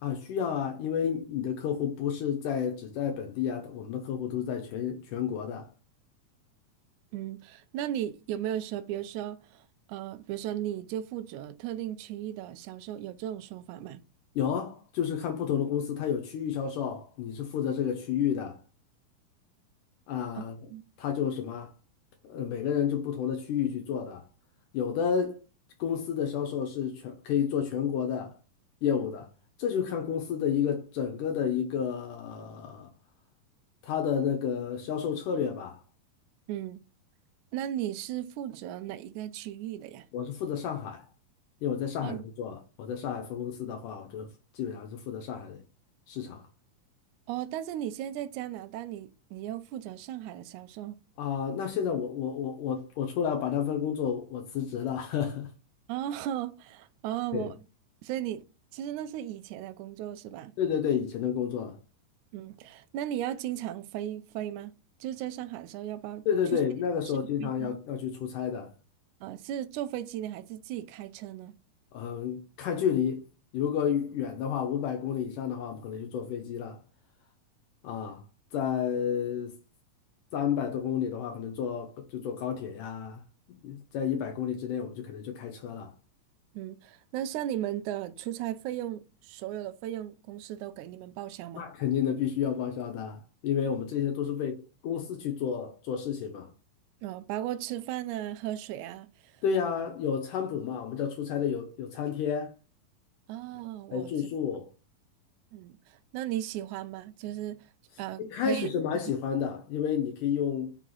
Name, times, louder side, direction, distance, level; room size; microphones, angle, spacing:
voice 1, 0.0-5.7 14.4-18.6 20.1-20.6 21.0-21.7 22.2-24.2 24.7-25.4 25.8-28.3 28.8-29.3 29.6-32.9 33.8-35.8 40.1-41.1 41.6-44.3 44.5-45.6 46.1-46.5 51.2-55.5 57.3-57.5 60.6-61.8 66.3-68.7 71.9-73.3 73.5-76.8 77.8-78.2 78.5-79.5 80.3-83.2 83.6-85.9 91.6-96.5 99.4-102.5 103.9-104.7 108.2-110.8, left 8 dB, 75° left, 2.2 m, -31 dB
voice 2, 7.1-14.0 20.3-20.8 36.5-36.8 37.5-40.1 42.0-42.2 47.3-51.0 55.9-57.6 58.0-58.4 58.7-60.5 62.3-64.7 65.0-66.3 66.5-66.6 67.4-67.8 69.2-71.5 86.5-91.7 97.0-99.4 103.3-104.1 105.5-107.7 108.0-108.7, right 12 dB, 85° right, 1.7 m, -36 dB
5.7 x 4.6 x 3.9 m
omnidirectional pair, 4.0 m